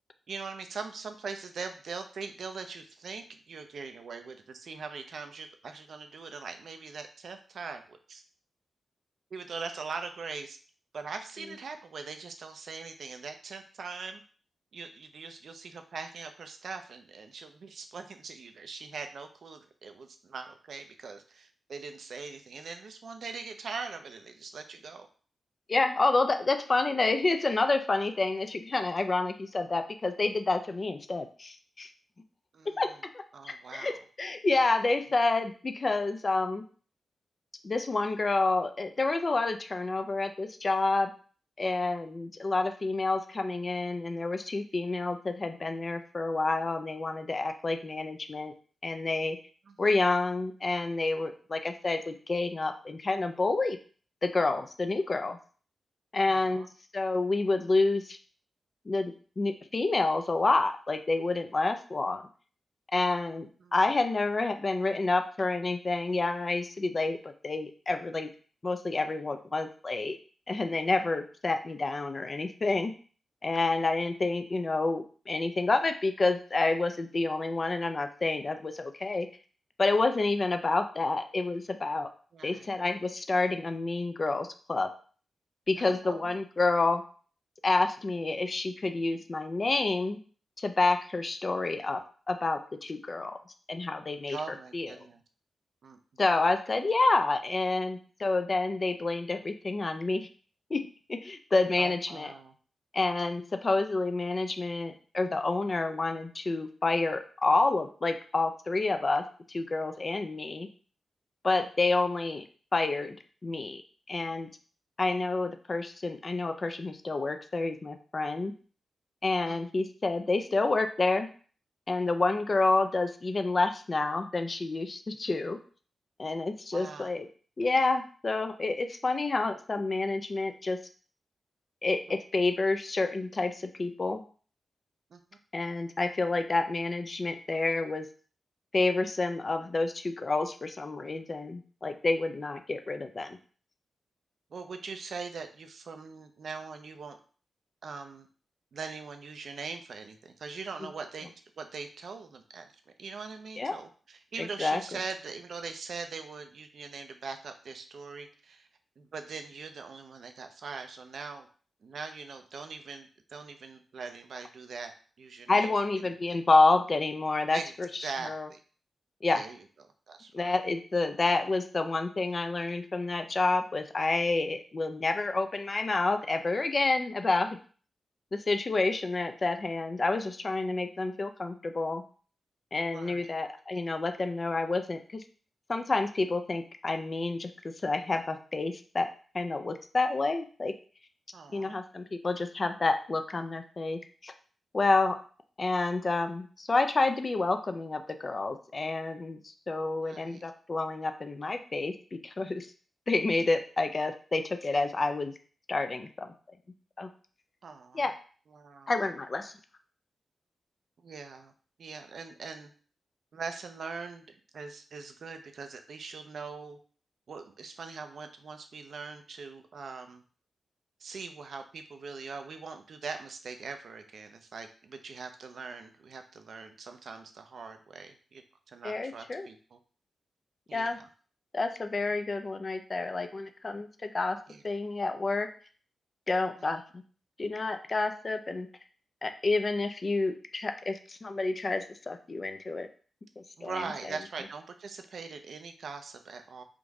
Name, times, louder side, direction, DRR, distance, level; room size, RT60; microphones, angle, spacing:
voice 1, 0.3-8.2 9.3-10.6 10.9-14.2 14.7-25.1 32.5-32.9 33.3-34.0 34.8-34.9 49.7-49.9 56.3-56.7 63.6-63.7 82.3-82.7 85.7-86.4 94.3-95.2 95.8-96.0 101.8-102.5 111.6-111.7 119.5-119.6 126.7-127.1 135.1-135.2 144.5-147.2 147.8-148.3 148.7-151.3 151.6-152.7 153.0-158.7 159.0-161.5 161.8-164.9 165.2-165.7 166.0-166.4 167.5-167.7 168.0-168.6 169.3-169.6 170.1-170.6 182.9-183.3 191.3-191.8 200.0-200.4 207.6-208.1 208.5-208.9 211.0-211.5 211.8-212.7 213.3-216.8 217.3-220.2 221.0-229.8 230.7-231.1 234.5-234.6 243.6-246.6, right 4 dB, 75° right, 7 dB, 0.5 m, -42 dB
voice 2, 25.7-31.9 32.7-32.9 33.1-36.6 37.6-41.1 41.6-48.5 48.8-49.4 49.8-53.8 54.2-55.4 56.1-56.7 56.9-58.2 58.9-62.2 62.9-68.3 68.6-70.2 70.5-72.9 73.4-79.3 79.8-82.1 82.4-84.9 85.7-87.0 87.6-90.2 90.6-93.4 93.7-94.4 94.7-94.9 96.2-100.3 100.7-100.8 101.1-102.3 102.9-110.7 111.4-112.4 112.7-113.1 113.4-113.8 114.1-114.5 115.0-118.5 119.2-121.3 121.9-125.6 126.2-127.3 127.6-130.8 131.8-134.2 135.5-138.1 138.7-143.4 153.6-153.8 154.4-154.8 165.5-167.9 168.3-168.5 169.2-169.4 170.3-177.6 178.3-182.0 182.7-185.2 185.7-189.1 189.3-190.7 191.5-194.3 194.7-195.2 195.6-202.7 203.1-205.3 205.7-206.3 207.0-207.1 207.9-208.1 208.9-209.5 228.8-229.5 230.7-231.0 231.5-234.4 234.6-235.5 236.3-237.0 237.4-238.7 239.2-242.9 243.6-244.2, left 3 dB, 45° left, 7 dB, 0.5 m, -29 dB
3.7 x 2.6 x 4.6 m, 0.41 s
cardioid pair, 60°, 0 cm